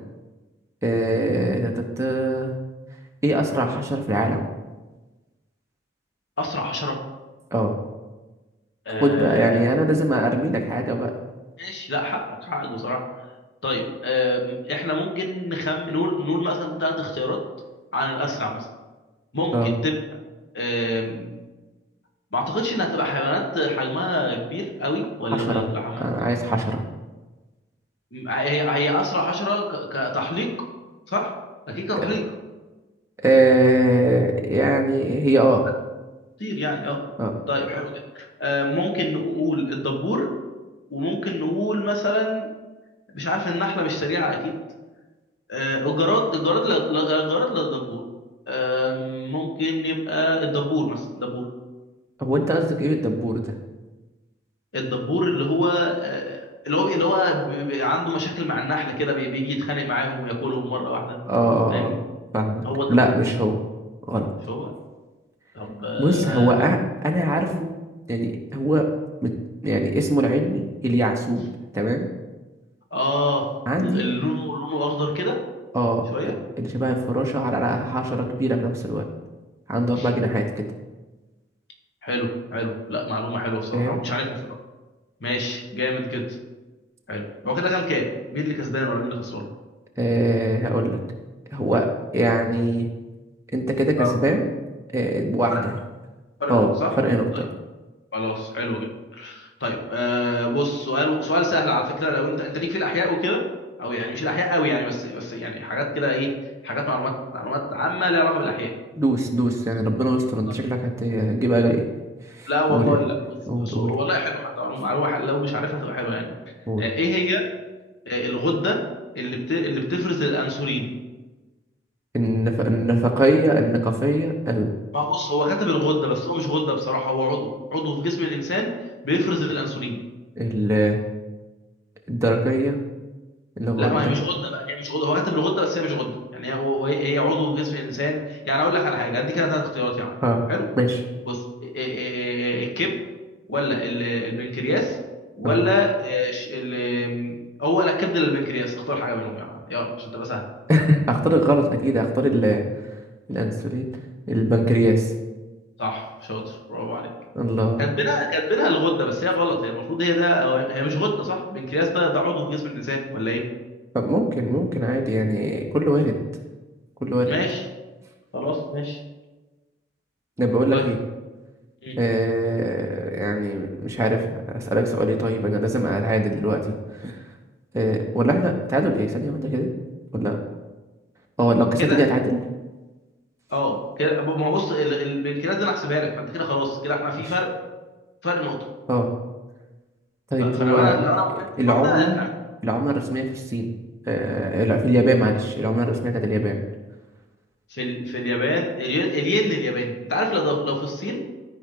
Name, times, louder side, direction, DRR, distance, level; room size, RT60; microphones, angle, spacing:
voice 1, 0.8-2.6 3.2-4.4 7.5-7.8 9.0-11.1 19.5-19.7 25.3-25.7 26.0-26.8 33.2-35.6 37.2-37.3 52.2-53.6 61.3-61.9 62.3-63.6 64.1-64.3 66.0-67.7 68.1-68.9 69.2-69.3 69.6-71.4 71.7-72.1 73.7-74.1 75.7-79.0 79.7-80.7 83.7-84.0 90.0-91.0 91.5-91.9 92.1-92.9 93.5-94.5 94.9-95.8 96.5-97.5 109.0-111.9 112.3-113.0 113.5-113.9 116.7-116.8 122.1-124.7 130.4-131.0 132.1-132.8 133.6-134.2 140.2-140.4 140.8-141.0 145.4-145.6 150.7-152.6 153.3-153.9 154.3-155.1 157.3-157.8 163.9-166.2 167.0-167.3 170.4-171.0 172.0-177.2 177.7-179.7 180.1-180.4 181.4-182.4 188.9-189.1 190.3-191.0 191.6-192.2 192.6-193.7 194.1-196.6, right 1 dB, 15° right, 1 dB, 1.0 m, -22 dB
voice 2, 6.4-7.0 8.8-9.6 11.6-13.0 13.6-17.4 17.9-18.7 19.3-20.0 20.5-21.4 22.3-26.1 28.1-30.5 31.1-31.3 31.7-32.2 36.4-37.0 37.5-40.3 40.9-42.5 43.1-44.6 45.5-48.0 48.5-51.5 54.7-61.2 61.7-61.9 62.6-63.0 64.5-64.7 65.5-66.5 72.9-73.5 73.8-75.4 76.1-76.3 80.0-80.1 82.0-84.5 85.2-86.2 87.1-89.4 94.0-94.1 95.5-95.6 96.4-96.9 98.1-98.9 99.2-103.4 103.8-106.3 106.6-108.7 112.5-113.3 113.7-116.3 116.8-117.5 118.0-118.8 119.1-120.9 124.9-128.7 129.0-130.0 133.8-140.1 140.5-140.7 141.2-143.0 143.5-145.0 145.4-150.4 155.8-157.1 157.8-163.4 167.3-167.6 168.3-169.0 170.7-170.8 171.8-172.0 181.8-182.0 183.5-187.5 188.2-188.6 190.4-192.3 197.7-201.2, left 1 dB, 70° left, 2 dB, 1.3 m, -25 dB
13.5 x 4.8 x 3.8 m, 1.2 s
head